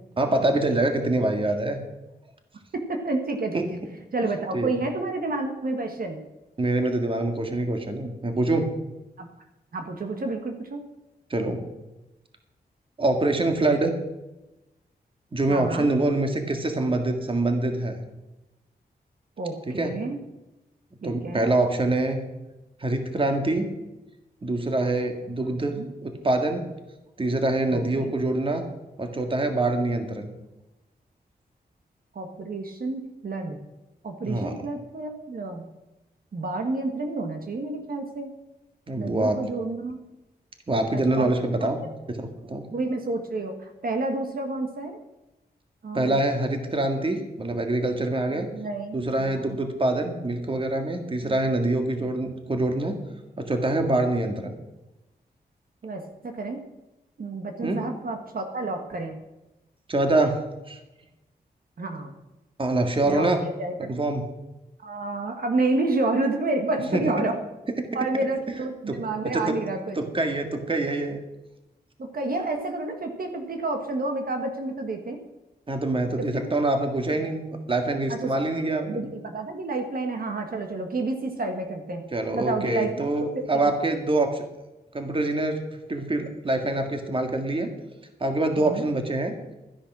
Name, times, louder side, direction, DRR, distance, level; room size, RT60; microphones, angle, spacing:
voice 1, 0.2-1.8 3.5-3.6 4.5-4.7 6.6-8.7 11.3-11.6 13.0-13.9 15.3-18.0 19.7-19.9 21.0-22.3 22.8-23.7 24.4-26.7 27.2-28.6 29.0-30.3 34.2-34.5 38.9-39.4 40.7-42.6 45.9-48.5 48.9-53.0 53.4-54.5 57.6-57.8 59.9-60.4 60.7-60.8 62.6-63.4 63.9-64.3 66.9-67.1 67.8-68.0 68.9-69.0 69.3-69.6 70.0-71.2 75.7-79.0 82.1-84.5 84.9-87.7 88.2-89.3, right 2 dB, 30° right, 5 dB, 1.8 m, -25 dB
voice 2, 2.9-3.8 4.1-6.2 9.2-9.3 9.7-10.8 15.5-15.9 19.4-20.2 21.0-21.5 25.5-25.9 27.7-28.2 32.1-33.6 34.0-35.7 36.3-38.3 39.0-40.0 40.7-41.9 42.7-45.0 45.8-46.2 48.3-49.6 51.2-51.4 55.8-56.6 57.2-59.1 61.8-62.1 63.0-63.3 63.6-64.0 64.8-67.4 67.9-70.0 72.0-75.2 76.2-76.4 77.2-77.3 78.1-82.1 82.3-83.7 88.6-88.8, right 2 dB, 60° right, 4 dB, 1.5 m, -30 dB
13.0 x 10.0 x 6.1 m, 0.99 s
wide cardioid pair, 140°, 17 cm